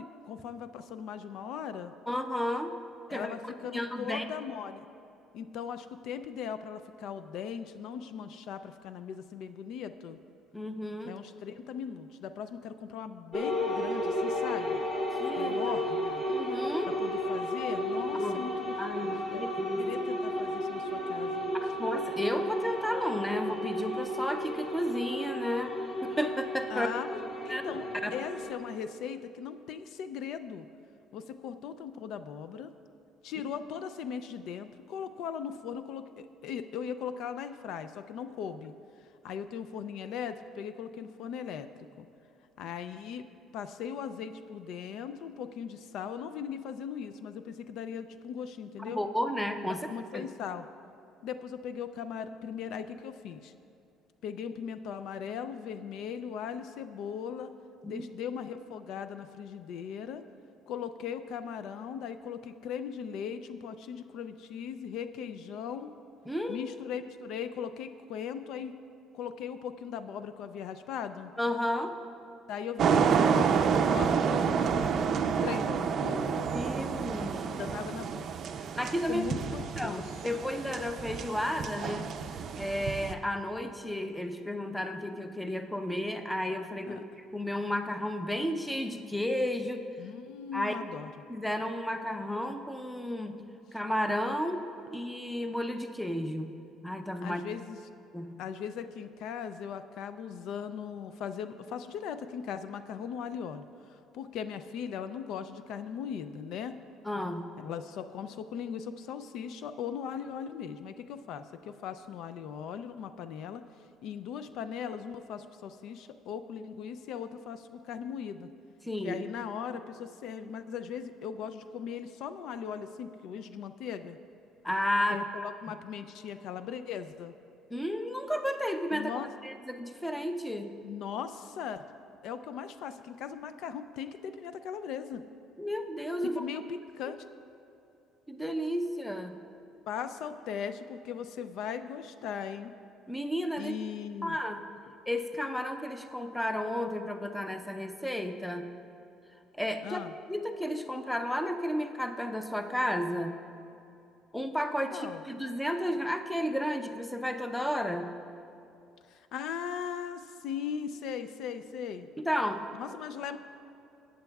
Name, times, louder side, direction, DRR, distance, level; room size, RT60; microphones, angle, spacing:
voice 1, 0.0-1.9 3.1-4.9 5.3-10.2 11.0-14.8 15.4-16.2 17.0-18.7 19.0-19.5 19.8-21.5 26.7-30.7 31.1-32.7 33.2-38.7 39.0-42.1 42.6-43.2 43.5-49.0 49.9-50.6 51.2-53.5 54.2-57.5 57.9-60.2 60.7-66.0 66.5-68.7 69.1-71.3 72.5-76.5 77.3-78.3 79.1-80.0 86.8-87.0 90.0-91.1 97.2-97.8 98.4-106.8 107.6-113.6 114.0-118.5 119.0-124.2 125.1-127.3 128.9-129.3 130.8-131.8 132.2-135.2 136.3-137.2 139.9-142.7 143.6-144.4 149.8-150.1 154.9-155.2 159.1-162.1 162.7-163.4, left 7 dB, 70° left, 11 dB, 0.4 m, -39 dB
voice 2, 2.1-2.8 3.1-3.3 3.7-4.2 10.5-11.1 15.2-15.6 16.3-17.0 18.1-18.4 18.8-19.8 21.6-25.7 26.0-26.9 27.5-27.6 28.0-28.1 48.9-49.9 50.1-50.2 57.8-58.0 66.3-66.7 71.4-72.0 76.1-76.2 76.5-77.4 78.6-79.2 79.8-87.0 87.3-89.9 90.5-90.7 91.3-93.3 93.7-94.6 94.9-96.5 96.8-97.4 98.1-98.4 107.0-107.5 118.8-119.2 124.6-125.2 127.7-129.1 129.4-130.7 135.6-136.4 138.3-139.4 143.1-143.7 144.2-144.6 145.1-148.7 149.6-150.0 150.3-153.4 154.3-158.1 162.2-162.7, left 1 dB, 5° left, 6 dB, 0.6 m, -32 dB
sound 1, 13.3-28.5, left 1 dB, 30° left, 1.9 m, -33 dB
sound 2, 72.8-83.1, right 6 dB, 50° right, 0.4 m, -29 dB
19.0 x 8.8 x 2.3 m, 2.7 s
cardioid pair, 125°, 0 cm